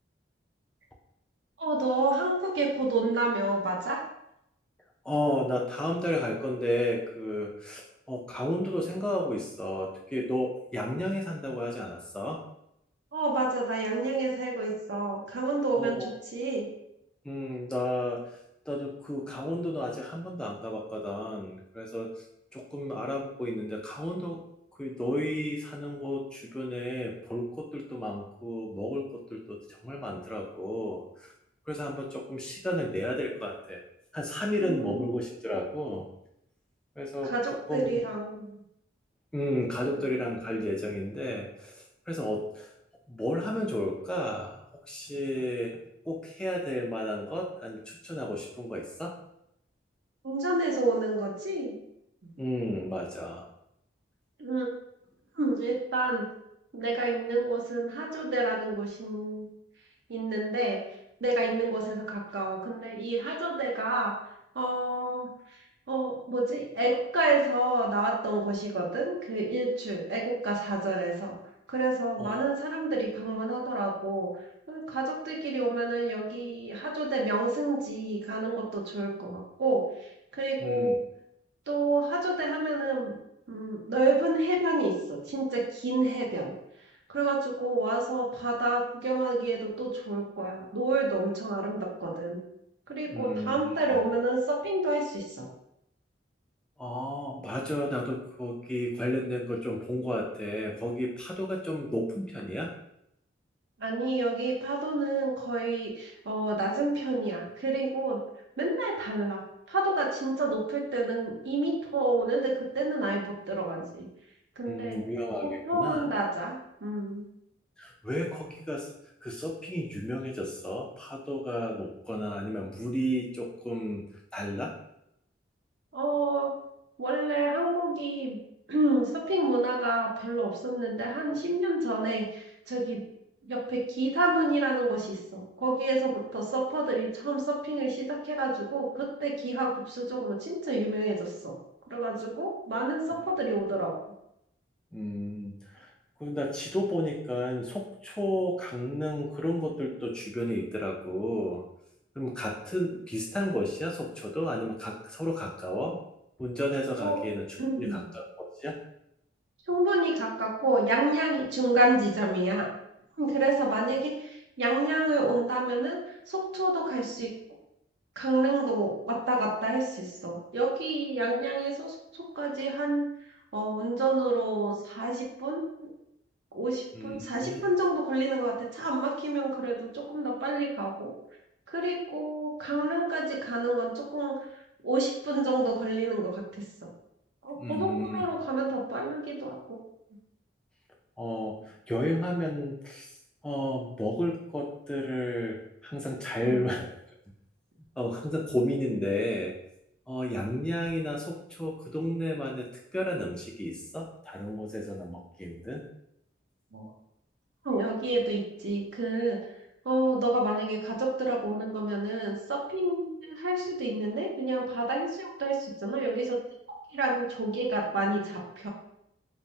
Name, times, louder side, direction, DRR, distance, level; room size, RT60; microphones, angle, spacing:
voice 1, 1.6-4.0 13.1-16.7 34.6-35.1 37.2-38.6 39.8-40.1 50.2-51.8 54.4-54.7 55.4-56.2 56.7-59.5 60.1-60.8 61.2-64.1 64.5-65.3 65.9-71.4 71.7-74.3 74.7-79.8 80.3-80.9 81.7-83.2 83.5-86.5 87.1-92.4 92.9-95.4 103.8-108.2 108.6-109.4 109.7-114.1 114.6-115.0 115.4-117.2 125.9-126.5 127.0-128.4 128.7-133.0 133.4-141.5 141.9-143.9 157.0-157.2 157.6-158.1 159.7-162.7 163.2-167.3 168.2-171.9 172.4-173.0 173.5-175.6 176.5-181.1 181.7-184.3 184.8-186.6 187.4-189.8 196.4-196.6 206.7-206.9 207.6-209.4 209.8-216.4 216.7-218.7, right 2 dB, 65° right, 0 dB, 0.6 m, -29 dB
voice 2, 5.1-12.4 15.7-16.1 17.2-18.2 18.7-22.1 22.5-24.4 24.8-29.6 29.8-31.0 31.7-33.8 34.1-36.1 37.0-37.3 37.7-37.9 39.3-42.7 43.1-45.8 46.1-49.1 52.4-53.5 72.2-72.5 80.6-81.0 93.1-93.7 96.8-102.7 114.7-116.0 117.8-118.9 119.2-124.0 124.3-124.7 144.9-145.9 146.2-151.6 152.2-156.0 156.4-157.4 157.8-158.8 176.9-177.6 187.6-188.2 191.2-193.1 193.4-196.9 198.0-199.5 200.1-205.8, left 1 dB, 5° left, -1 dB, 0.3 m, -32 dB
3.2 x 2.0 x 2.6 m, 0.79 s
head